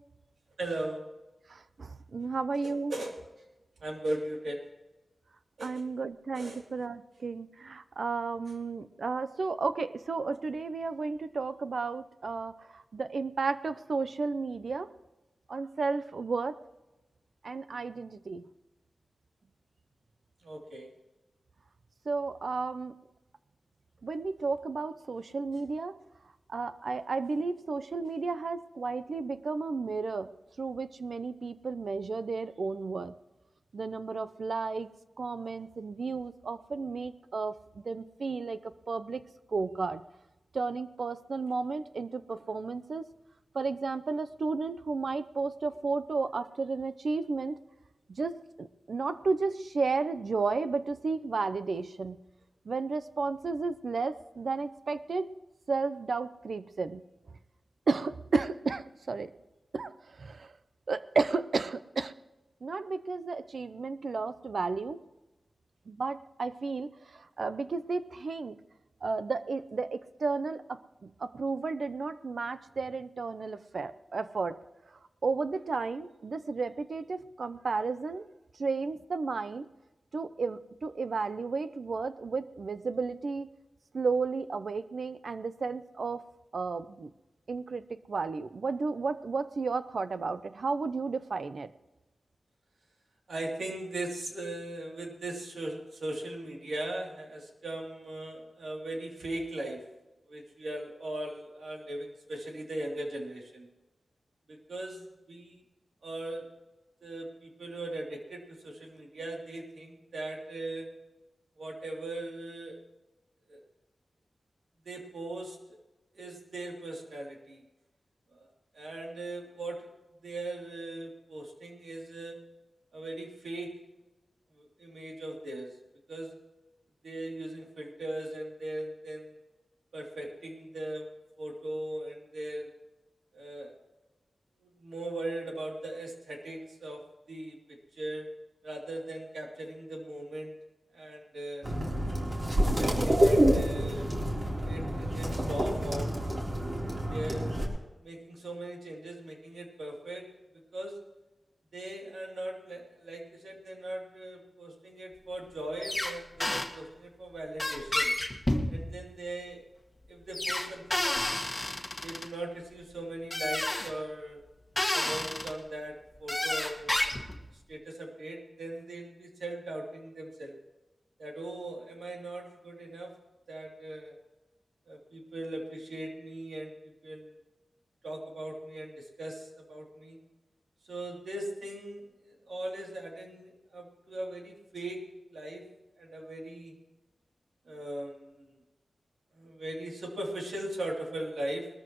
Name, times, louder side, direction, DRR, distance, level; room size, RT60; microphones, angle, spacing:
voice 1, 0.6-1.1 2.6-3.2 3.8-4.6 5.6-5.8 6.3-6.6 20.4-20.9 93.3-99.8 100.3-103.7 104.5-105.6 106.0-106.5 107.0-110.9 111.6-112.8 113.5-113.6 114.8-115.6 116.1-117.6 118.3-118.5 118.7-119.9 120.2-122.4 122.9-123.7 124.6-125.7 126.1-126.3 127.0-129.3 129.9-131.1 131.4-132.7 133.3-133.8 134.8-137.0 137.3-138.3 138.6-140.5 140.9-141.7 142.6-144.1 144.6-146.2 147.1-147.5 148.0-150.3 150.7-151.0 151.7-158.1 158.7-159.6 160.1-161.4 162.0-164.4 164.9-165.9 166.2-167.1 167.7-170.6 171.2-173.1 173.5-174.1 174.9-177.4 178.0-180.2 180.8-185.0 185.3-185.7 186.0-186.8 187.6-188.5 189.3-191.7, right 1 dB, 90° right, -1 dB, 3.1 m, -39 dB
voice 2, 1.5-2.9 5.6-14.9 15.5-16.6 17.4-18.5 22.1-22.9 24.0-26.0 26.5-30.3 30.6-33.1 33.7-34.9 35.2-37.6 37.8-38.6 38.9-39.2 39.5-40.0 40.5-43.1 43.5-47.6 48.1-52.2 52.7-55.3 55.7-57.0 57.9-59.3 59.7-59.9 60.2-60.5 60.9-62.1 62.6-65.0 65.9-66.9 67.4-68.6 69.0-74.6 75.2-78.2 78.6-79.7 80.1-83.5 83.9-86.2 86.5-87.1 87.5-91.7, right 4 dB, 70° right, 12 dB, 0.7 m, -33 dB
sound 1, 141.6-147.6, equal, 40° right, 3.7 m, -28 dB
sound 2, 155.8-156.1 156.4-156.7 157.6-159.0 160.3-162.3 163.3-163.9 164.8-165.5 166.3-167.4, left 1 dB, 15° left, 1.8 m, -30 dB
20.5 x 13.5 x 3.1 m, 1.0 s
wide cardioid pair, 85°, 0 cm